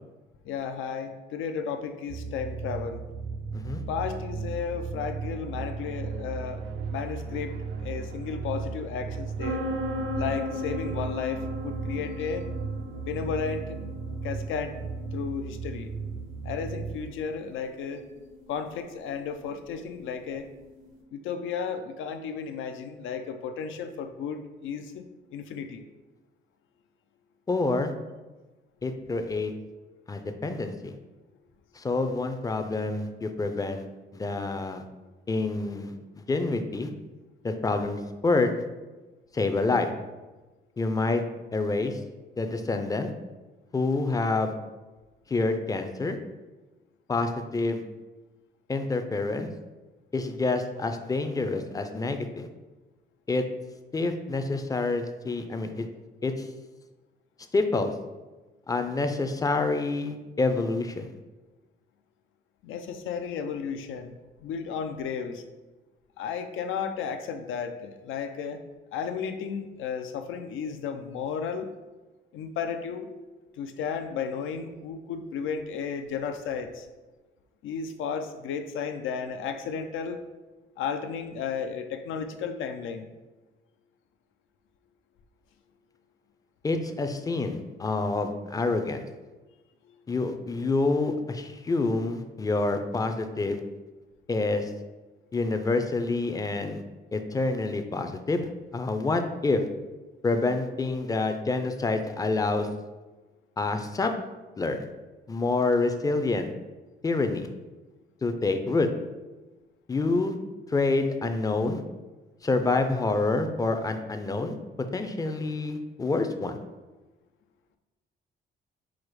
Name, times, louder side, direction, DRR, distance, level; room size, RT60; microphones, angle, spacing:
voice 1, 0.4-3.0 3.9-6.6 6.9-9.6 10.1-12.5 13.0-13.8 14.2-14.8 15.1-15.9 16.4-18.0 18.5-20.5 21.1-25.0 25.3-25.8 62.6-64.1 64.4-65.4 66.2-68.6 68.9-71.7 72.3-73.1 73.6-76.9 77.6-80.2 80.8-83.1, left 6 dB, 80° left, 7 dB, 0.5 m, -33 dB
sound 1, 2.1-17.1, right 5 dB, 65° right, 0.4 m, -36 dB
sound 2, 9.4-20.9, left 1 dB, 85° right, 0.8 m, -38 dB
voice 2, 27.5-27.9 28.8-29.5 30.1-30.9 31.8-33.8 34.1-34.8 35.3-36.9 37.4-38.5 39.3-39.9 40.8-41.2 41.5-41.9 42.4-43.1 43.7-44.5 45.3-46.2 47.1-47.8 48.7-49.5 50.1-52.5 53.3-53.4 53.9-55.9 56.2-56.3 57.5-57.9 58.7-61.1 86.6-89.0 90.1-93.6 94.3-94.7 95.3-96.8 97.1-98.4 98.7-99.7 100.2-102.7 103.6-104.1 104.6-104.8 105.3-106.5 107.0-107.5 108.2-108.9 109.9-110.3 110.7-111.8 112.4-114.5 114.9-116.6, left 3 dB, 20° left, 7 dB, 0.4 m, -27 dB
4.9 x 2.0 x 4.6 m, 1.2 s
cardioid pair, 90°, 20 cm